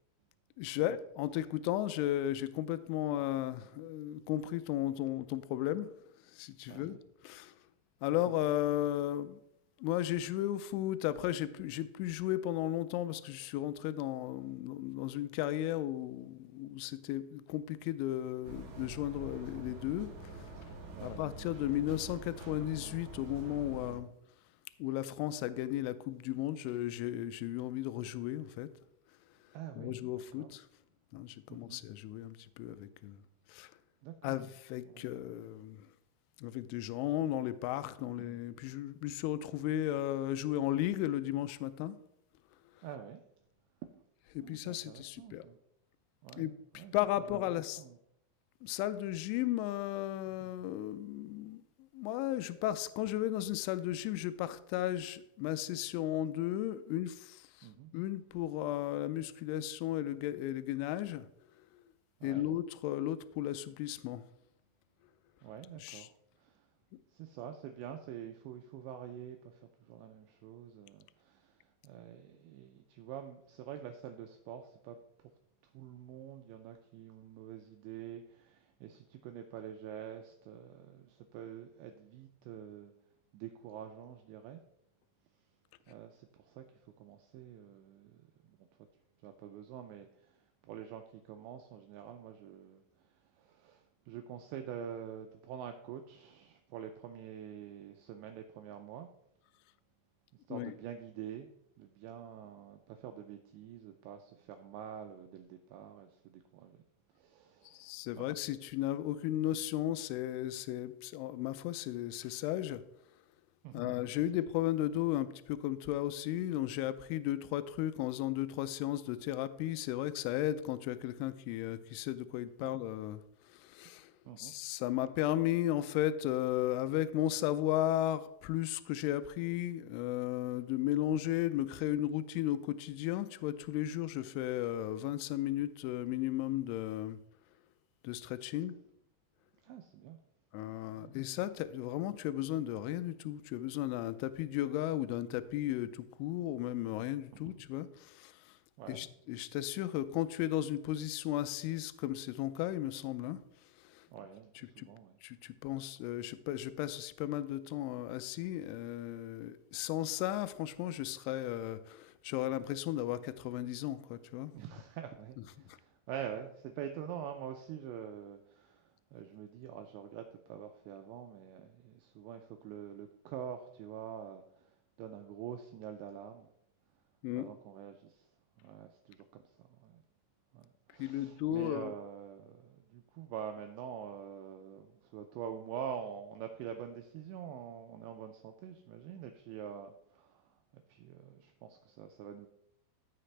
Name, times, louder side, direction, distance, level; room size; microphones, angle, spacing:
voice 1, 0.6-5.9 6.3-7.0 7.2-7.5 8.0-9.4 9.8-20.3 21.0-24.1 24.8-28.7 29.8-30.7 31.1-33.2 33.5-33.7 34.2-35.9 36.4-42.0 44.3-45.4 46.4-47.8 48.6-51.6 51.9-57.4 57.9-61.3 62.2-64.2 65.8-66.1 100.5-100.8 107.7-112.8 113.7-123.2 123.6-124.1 124.4-137.2 138.0-138.8 140.5-148.3 148.9-153.4 153.9-154.0 154.8-154.9 155.2-164.5 177.2-177.5 181.0-181.9, left 13 dB, 85° left, 2.9 m, -35 dB
voice 2, 6.7-7.0 20.9-21.2 29.5-30.5 31.5-31.8 34.0-34.4 34.9-35.0 38.2-38.3 42.8-43.2 44.4-45.6 46.2-46.5 46.7-46.9 47.2-48.0 50.3-50.4 57.6-57.9 62.2-62.5 65.4-66.1 66.4-66.7 67.1-75.3 75.7-82.9 83.3-84.6 85.9-88.7 89.2-99.1 100.5-101.5 101.8-106.8 107.1-108.3 113.6-114.0 122.6-122.7 124.3-124.5 139.6-140.2 140.9-141.1 147.3-147.6 148.8-149.1 154.1-155.2 164.5-176.5 177.3-178.3 178.6-180.0 180.5-192.5, right 9 dB, 85° right, 2.6 m, -46 dB
sound 1, 18.4-24.0, right 2 dB, 65° right, 4.8 m, -46 dB
15.5 x 5.9 x 3.3 m
omnidirectional pair, 5.7 m